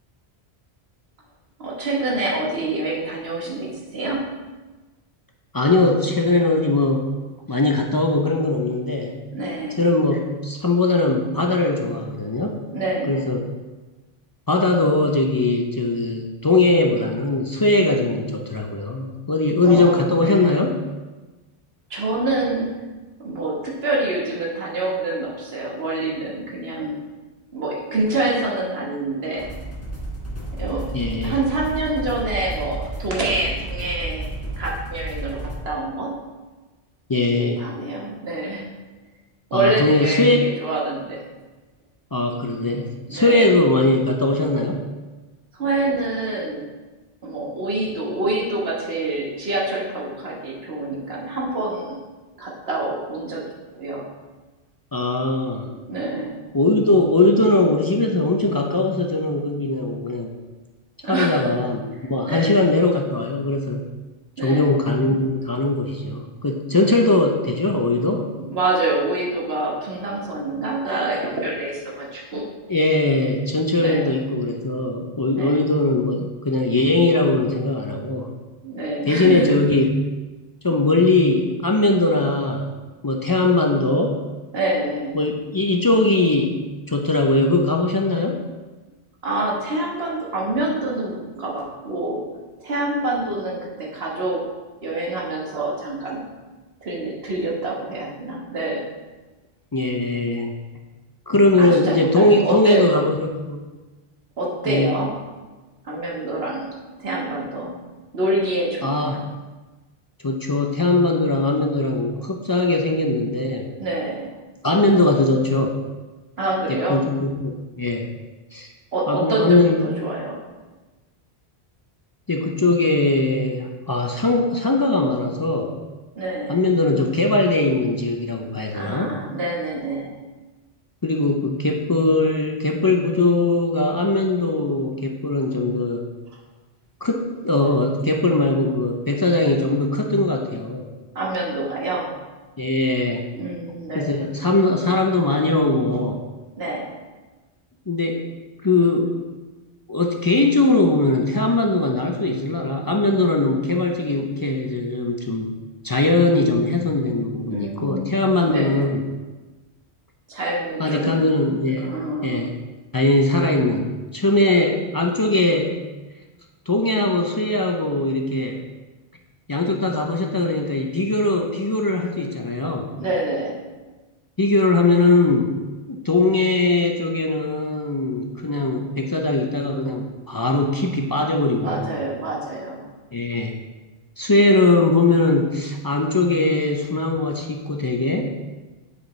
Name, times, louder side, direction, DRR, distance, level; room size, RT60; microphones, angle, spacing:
voice 1, 1.6-4.2 9.3-9.8 12.7-13.3 19.6-20.5 21.9-22.7 23.2-27.0 27.5-29.5 30.6-30.8 31.2-36.1 37.3-38.6 39.5-41.2 43.1-43.6 45.5-46.7 47.2-52.0 52.4-53.4 53.7-54.1 55.9-56.4 61.0-61.5 62.0-62.6 64.4-64.8 66.7-67.2 68.4-72.4 73.8-74.2 75.3-75.6 78.6-79.6 84.5-85.2 89.2-92.2 92.6-94.4 94.8-96.2 96.8-98.9 101.6-102.8 104.4-105.1 105.8-106.7 107.0-107.7 108.1-109.2 113.8-114.3 116.4-117.0 118.9-120.4 126.2-126.7 128.7-130.2 141.1-142.1 143.3-144.2 146.6-146.9 157.4-158.1 158.5-158.9 160.3-161.2 161.8-162.4 173.0-173.6 181.6-182.9, right 2 dB, 70° right, -3 dB, 1.5 m, -26 dB
voice 2, 5.5-7.0 7.5-9.1 9.8-12.6 13.1-13.5 14.5-20.8 30.9-31.3 37.1-37.6 39.5-40.4 42.1-44.8 54.9-55.7 56.5-60.3 61.0-63.8 64.4-68.3 72.7-78.3 79.1-79.9 80.6-82.7 83.0-84.2 85.1-86.6 86.9-88.4 99.7-100.5 101.3-103.7 104.7-104.9 108.8-109.3 110.2-113.7 114.6-115.7 116.7-118.1 118.5-118.7 119.1-119.8 122.3-125.7 126.5-129.1 131.0-136.1 137.0-140.8 142.6-143.2 143.9-146.2 147.9-148.3 148.6-149.2 149.9-155.5 155.8-159.0 160.8-161.9 162.2-162.5 162.9-165.8 166.7-168.6 169.5-172.9 174.4-175.6 175.9-182.0 183.1-183.5 184.2-188.3, left 2 dB, 35° left, 1 dB, 0.3 m, -20 dB
sound 1, 29.4-35.5, right 2 dB, 15° left, 1.0 m, -32 dB
7.5 x 4.8 x 3.1 m, 1.2 s
omnidirectional pair, 1.1 m